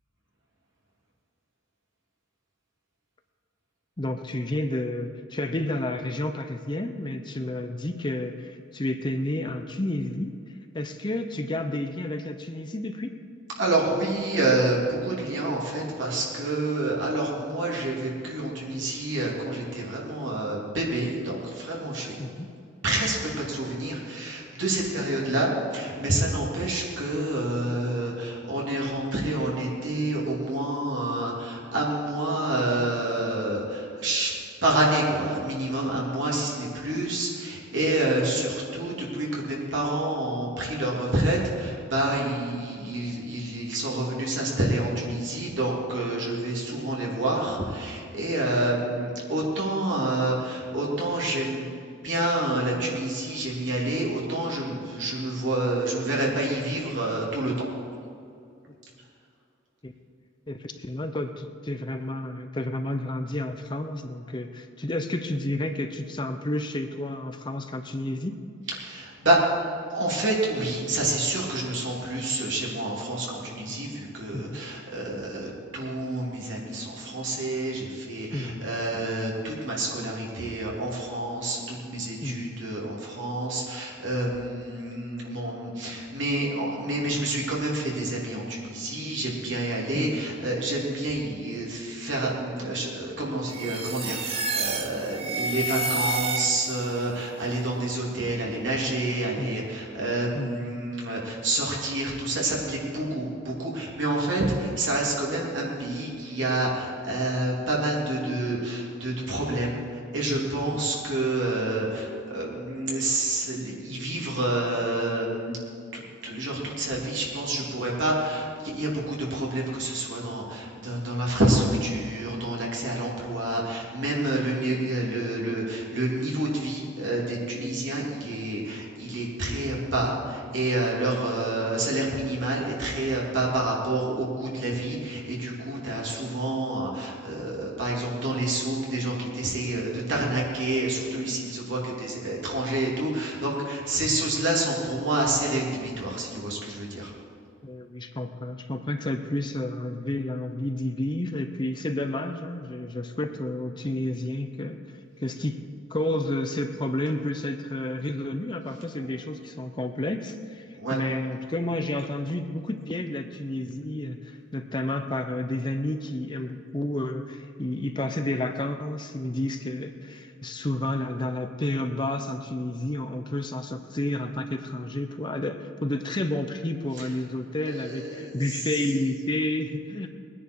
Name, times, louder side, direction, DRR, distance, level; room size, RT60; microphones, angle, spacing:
voice 1, 4.0-10.4 10.7-13.2 22.2-22.5 59.8-59.9 60.5-68.4 74.3-74.6 78.3-78.7 82.2-82.6 89.9-90.2 99.4-99.6 100.3-100.6 110.7-110.8 144.0-144.1 147.6-155.6 155.9-180.1, left 1 dB, 25° left, 7 dB, 0.7 m, -31 dB
voice 2, 13.6-22.2 22.8-34.3 34.6-51.6 52.0-57.6 68.8-69.4 69.9-115.6 115.9-147.1 159.0-159.1 160.8-161.0 177.7-178.6, right 1 dB, 80° right, -4 dB, 3.4 m, -28 dB
sound 1, 93.5-96.9, right 3 dB, 30° right, 0.9 m, -29 dB
21.0 x 10.0 x 4.7 m, 2.4 s
head